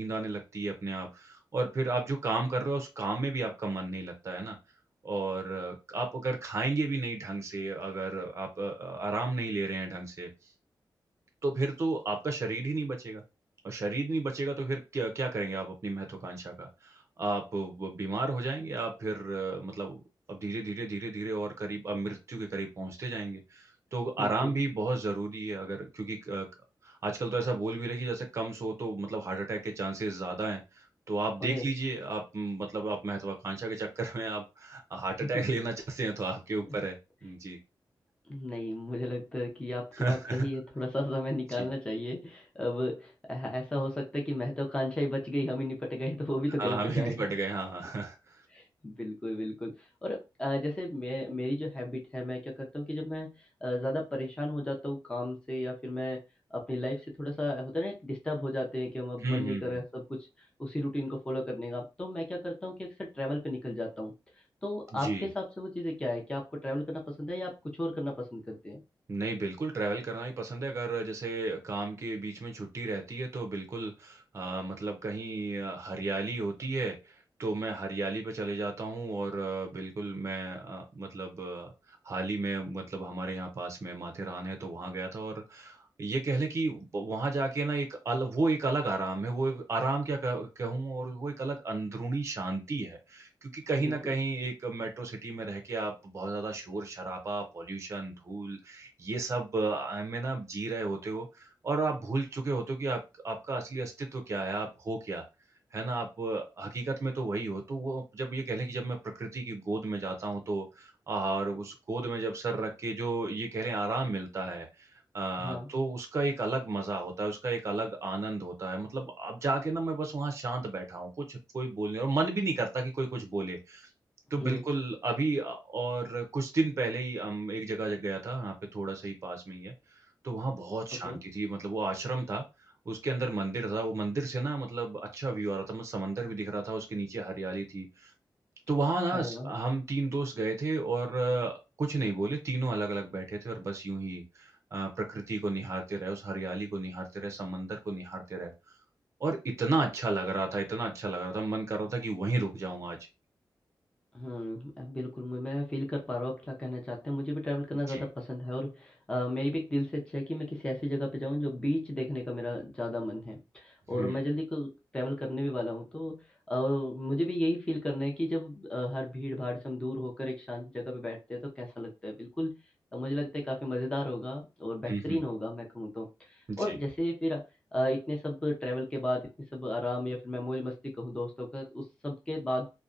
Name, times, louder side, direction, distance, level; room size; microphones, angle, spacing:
voice 1, 0.0-4.6 5.0-10.3 11.4-13.2 13.6-20.0 20.3-26.5 26.8-37.0 37.2-37.6 39.9-40.5 41.5-41.7 46.6-48.4 59.2-59.8 64.9-65.3 69.1-105.2 105.7-123.9 124.3-129.7 130.2-138.1 138.7-148.5 149.2-153.0 157.9-158.0 163.9-164.2 174.9-175.2 176.5-176.8, right 3 dB, 35° right, 0.5 m, -33 dB
voice 2, 24.2-24.5 31.4-31.7 35.2-35.4 38.3-47.2 48.5-56.2 56.5-64.1 64.6-68.8 93.8-94.1 115.4-115.7 124.4-124.6 131.0-131.2 139.1-139.5 154.1-172.6 172.9-182.7, left 1 dB, 10° left, 0.5 m, -34 dB
2.6 x 2.1 x 2.4 m
wide cardioid pair, 175°, 8 cm